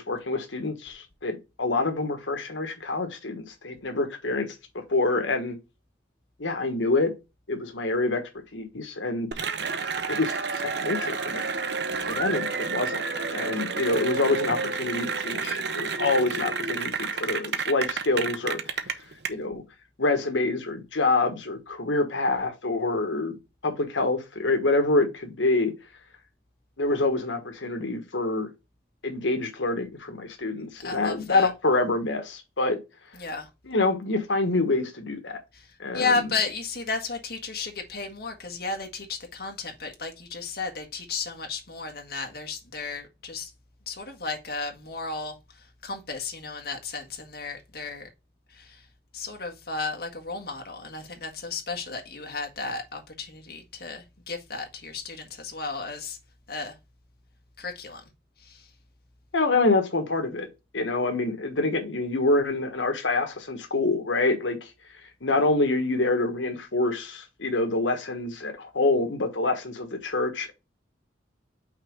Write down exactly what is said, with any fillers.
working with students that a lot of them were first generation college students. They'd never experienced this before. And yeah, I knew it. It was my area of expertise, and it was second nature for me. For them, it, it wasn't. And, you know, it was always an opportunity to teach. It was always an opportunity to teach, whether it was life skills or, you know, resumes or jobs or career path or public health, right? Whatever it could be. There was always an opportunity for engaged learning for my students. And I love that. I'll forever miss. But, yeah, you know, you find new ways to do that. And yeah, but you see, that's why teachers should get paid more, because, yeah, they teach the content, but like you just said, they teach so much more than that. There's, they're just sort of like a moral compass, you know, in that sense, and they're, they're sort of uh, like a role model, and I think that's so special that you had that opportunity to give that to your students as well as a curriculum. No, I mean, that's one part of it, you know, I mean, then again, you, you were in an archdiocesan school, right? Like, not only are you there to reinforce, you know, the lessons at home, but the lessons of the church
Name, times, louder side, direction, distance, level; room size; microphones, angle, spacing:
voice 1, 0.0-4.5 4.7-5.6 6.4-7.1 7.5-8.2 8.5-9.3 10.1-10.4 10.6-11.5 12.1-13.0 13.3-19.0 19.3-19.6 20.0-23.4 23.6-25.7 26.8-28.5 29.0-32.8 33.6-35.4 35.8-36.3 59.3-60.5 60.7-64.7 65.2-70.5, left 2 dB, 85° left, 1.4 m, -26 dB
Cheering / Applause, 9.3-19.3, right 5 dB, 65° right, 0.9 m, -30 dB
voice 2, 30.8-31.5 33.2-33.5 35.5-35.6 35.9-43.5 43.9-45.4 45.8-48.1 48.5-48.8 49.1-56.2 56.5-56.7 57.6-58.0 58.4-58.6, left 4 dB, 55° left, 1.6 m, -33 dB
5.9 x 4.0 x 4.6 m
head